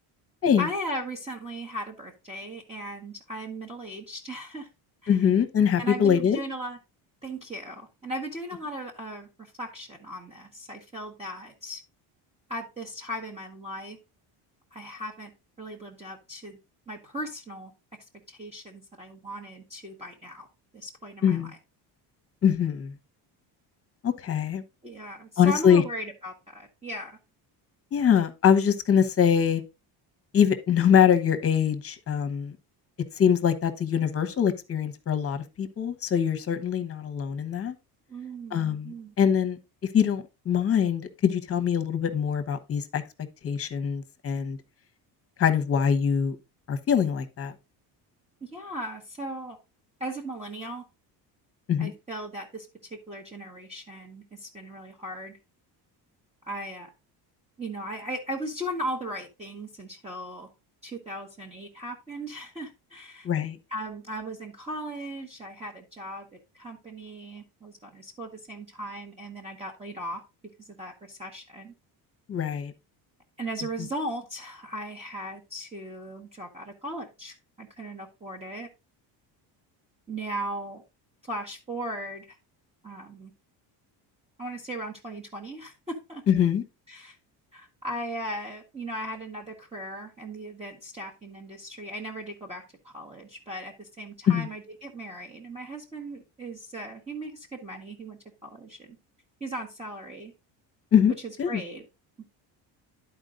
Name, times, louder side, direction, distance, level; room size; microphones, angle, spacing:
voice 1, 0.6-4.7 5.0-5.2 5.8-6.8 7.2-11.8 12.5-14.0 14.7-15.3 15.6-16.6 16.9-17.7 18.0-20.5 20.7-21.6 24.8-27.2 38.1-39.1 48.4-49.6 50.0-50.8 51.8-55.4 56.5-56.9 57.6-60.5 60.8-63.3 63.7-66.3 66.5-70.2 70.6-71.7 73.4-78.7 80.1-80.8 81.2-82.4 82.8-83.3 84.4-86.2 86.9-87.2 87.5-99.0 99.4-100.3 101.2-101.8, right 1 dB, 15° right, 1.3 m, -37 dB
voice 2, 5.1-6.4 21.2-21.5 22.4-22.9 24.0-24.6 25.4-25.8 27.9-29.6 30.3-32.5 33.2-37.7 38.5-39.6 39.9-43.0 43.4-44.6 45.4-46.4 46.7-47.5 51.7-51.9 63.2-63.6 72.3-72.7 86.3-86.6 94.3-94.5 100.9-101.1 101.4-101.6, left 8 dB, 35° left, 1.1 m, -23 dB
11.0 x 4.5 x 3.8 m
cardioid pair, 130°, 42 cm